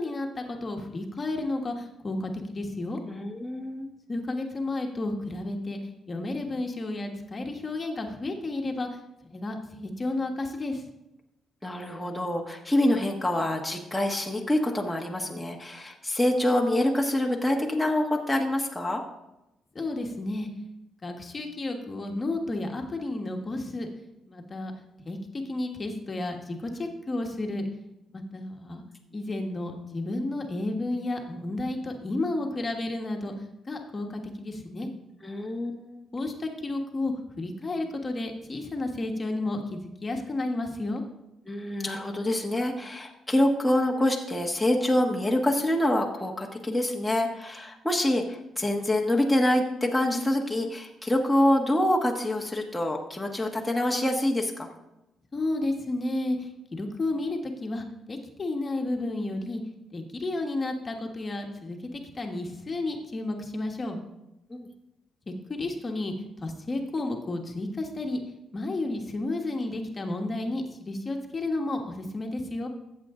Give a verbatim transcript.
になったことを振り返るのが効果的ですよ。うーん。数ヶ月前と比べて読める文章や使える表現が増えていれば、それが成長の証です。なるほど。日々の変化は実感しにくいこともありますね。成長を見える化する具体的な方法ってありますか？そうですね。学習記録をノートやアプリに残す、また定期的にテストや自己チェックをする、または以前の自分の英文や問題と今を比べるなどが効果的ですね。うーん。こうした記録を振り返ることで小さな成長にも気づきやすくなりますよ。うーん、なるほどですね。記録を残して成長を見える化するのは効果的ですね。もし全然伸びてないって感じたとき、記録をどう活用すると気持ちを立て直しやすいですか？そうですね。記録を見るときは、できていない部分より、できるようになったことや続けてきた日数に注目しましょう。うん。チェックリストに達成項目を追加したり、前よりスムーズにできた問題に印をつけるのもおすすめですよ。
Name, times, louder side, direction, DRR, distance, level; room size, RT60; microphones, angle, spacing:
voice 1, 0.0-3.0 4.1-5.8 6.1-8.9 9.3-10.9 19.7-20.5 21.0-23.9 24.3-24.7 25.0-27.7 28.1-28.8 29.1-33.3 33.6-34.9 36.1-41.0 55.3-59.6 59.9-64.0 65.3-68.2 68.5-72.7, left 2 dB, 30° left, 3 dB, 1.4 m, -32 dB
voice 2, 3.1-3.9 11.6-19.0 35.2-36.0 41.5-54.7 64.5-64.7, left 1 dB, 5° left, 0 dB, 1.4 m, -26 dB
13.5 x 7.7 x 3.8 m, 0.91 s
cardioid pair, 90°, 0 cm